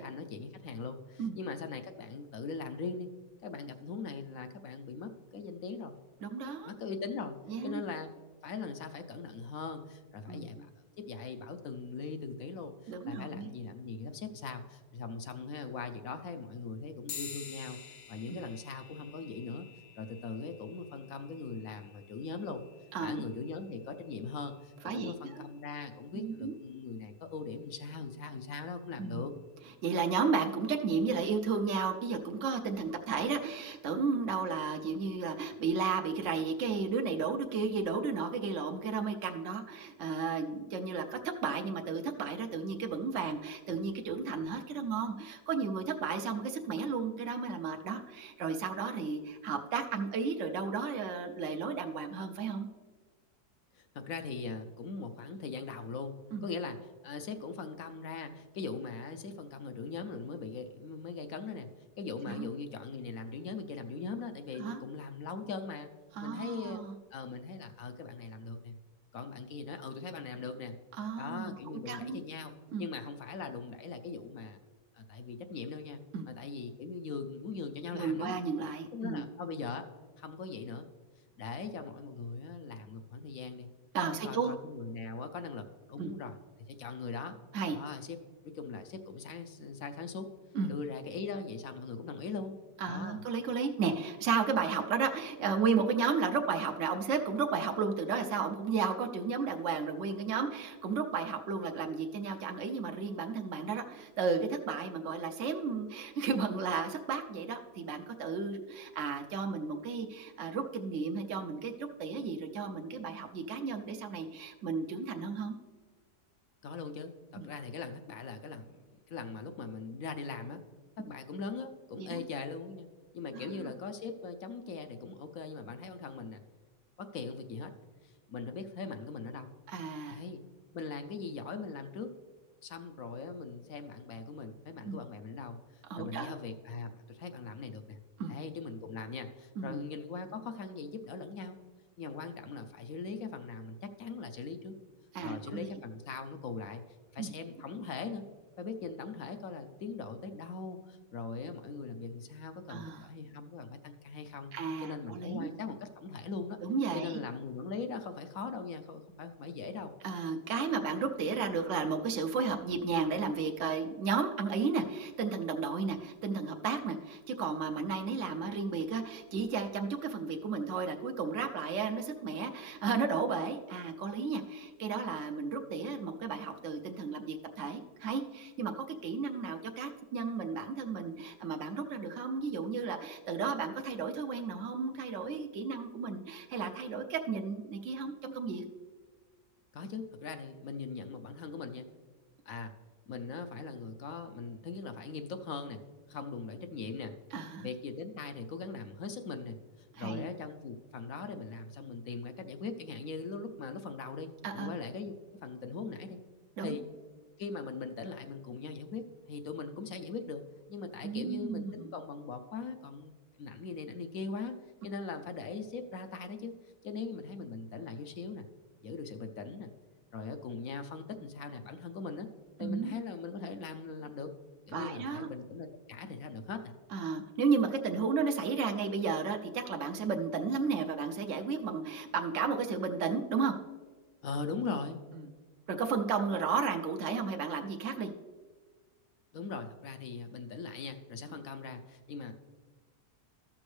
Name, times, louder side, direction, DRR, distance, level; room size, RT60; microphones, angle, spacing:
voice 1, 0.0-3.1 3.4-6.0 6.7-7.4 7.6-8.1 8.4-10.7 11.0-17.8 18.1-19.7 20.0-22.6 23.0-29.3 53.7-61.7 62.0-65.9 66.2-66.8 67.1-68.8 69.1-70.8 71.2-72.5 72.8-74.6 74.9-76.0 76.3-78.3 78.9-79.9 80.2-80.9 81.4-83.7 84.2-86.4 86.7-87.4 87.7-88.2 88.4-90.3 90.7-92.5 92.8-93.2 116.6-120.6 121.0-122.9 123.1-126.4 127.0-127.7 128.0-129.5 130.1-130.4 130.7-132.1 132.6-138.0 138.3-141.6 142.0-144.8 145.2-146.8 147.1-148.2 148.6-154.5 154.8-156.6 156.9-159.9 189.7-191.9 192.5-192.7 193.1-195.8 196.1-197.1 197.6-206.2 206.6-206.8 207.4-210.4 210.7-213.1 213.4-214.5 214.8-216.5 216.8-218.5 218.8-219.7 220.1-222.3 222.6-224.3 224.7-226.7 234.2-235.0 239.3-242.3, left 4 dB, 65° left, 8 dB, 0.9 m, -40 dB
voice 2, 6.2-6.7 7.5-7.8 10.3-10.5 12.9-13.5 18.3-18.4 22.9-23.2 24.8-25.5 26.1-26.5 29.0-29.3 29.8-52.7 56.3-56.5 62.3-62.5 64.6-64.8 66.1-66.9 71.0-72.2 72.7-72.8 76.1-76.3 77.9-79.2 83.9-84.5 86.0-86.1 87.5-87.8 90.5-90.7 92.8-115.5 117.4-117.5 122.0-122.2 123.3-123.7 129.7-130.2 134.8-135.0 135.9-136.3 138.2-138.4 139.6-139.8 145.1-145.7 147.2-147.3 152.7-153.0 154.5-155.5 156.6-157.2 160.0-188.6 197.3-197.7 199.9-200.3 204.4-204.7 206.6-206.8 211.0-211.9 222.6-222.9 224.7-225.3 226.9-233.5 235.2-235.3 235.7-238.1, right 5 dB, 65° right, 4 dB, 0.8 m, -33 dB
sound 1, 17.1-26.9, left 7 dB, 90° left, 1.5 m, -51 dB
14.0 x 6.2 x 3.2 m, 1.5 s
omnidirectional pair, 1.8 m